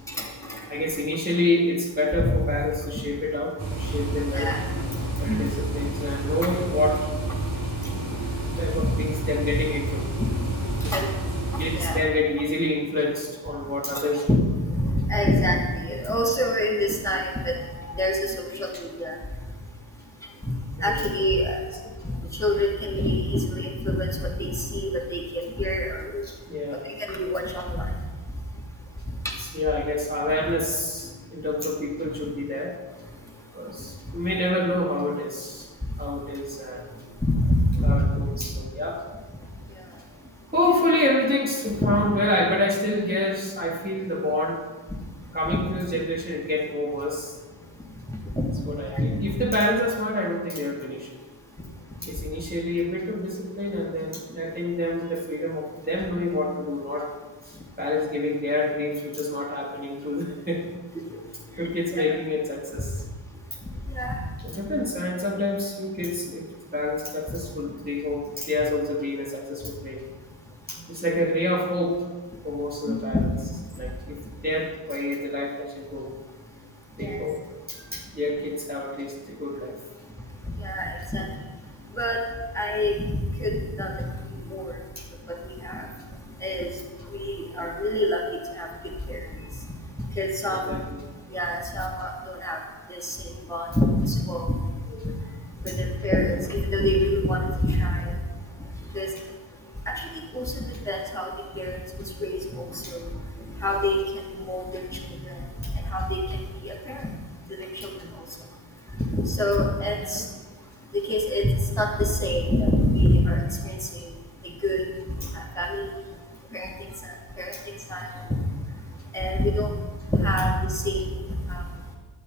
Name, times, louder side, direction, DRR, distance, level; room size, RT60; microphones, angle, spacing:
voice 1, 0.1-0.6 2.2-2.3 4.3-4.6 5.3-5.5 8.8-8.9 10.5-11.1 11.5-12.0 14.1-14.4 14.8-17.5 18.0-19.1 20.8-21.6 22.3-24.1 24.4-26.2 27.0-27.9 29.2-29.3 37.5-38.0 41.8-42.0 48.4-48.5 48.9-49.2 61.6-61.7 61.9-62.1 64.0-64.2 72.9-73.2 77.0-77.2 80.6-81.3 82.0-82.2 82.5-82.9 83.4-83.9 84.5-84.7 85.6-85.8 86.4-86.7 87.1-88.2 88.5-88.7 89.1-89.2 90.2-90.8 91.3-92.6 92.9-93.2 93.5-94.5 95.6-98.0 98.9-99.1 99.9-100.1 100.3-101.8 102.2-103.1 103.6-105.0 105.3-105.4 105.9-106.4 106.6-107.1 109.1-110.2 111.1-111.5 111.8-113.8 114.4-114.8 115.3-116.0 116.5-116.7 117.0-117.5 117.9-118.1 119.1-119.7 120.1-121.0 121.5-121.7, left 1 dB, 5° left, -2 dB, 2.7 m, -26 dB
voice 2, 0.7-4.5 5.2-7.0 8.6-10.1 10.8-11.0 11.6-14.4 17.7-17.9 20.8-21.1 26.2-26.9 29.5-32.7 33.5-35.7 36.0-36.9 37.8-39.0 40.5-44.6 45.3-47.4 48.7-51.1 52.0-57.1 57.5-60.8 61.6-62.9 64.4-70.0 70.7-72.0 72.4-73.3 73.7-76.1 77.0-77.4 77.7-79.8 85.0-85.1 89.4-89.5 90.7-90.8 94.9-95.2 95.7-95.8 102.8-102.9 104.8-105.3 105.6-105.7 110.0-110.2 115.2-115.3 117.5-117.6, left 1 dB, 20° right, -4 dB, 2.4 m, -27 dB
sound 1, 3.6-11.9, right 2 dB, 50° right, 5.7 m, -29 dB
18.0 x 12.0 x 4.1 m, 1.3 s
wide cardioid pair, 75°, 49 cm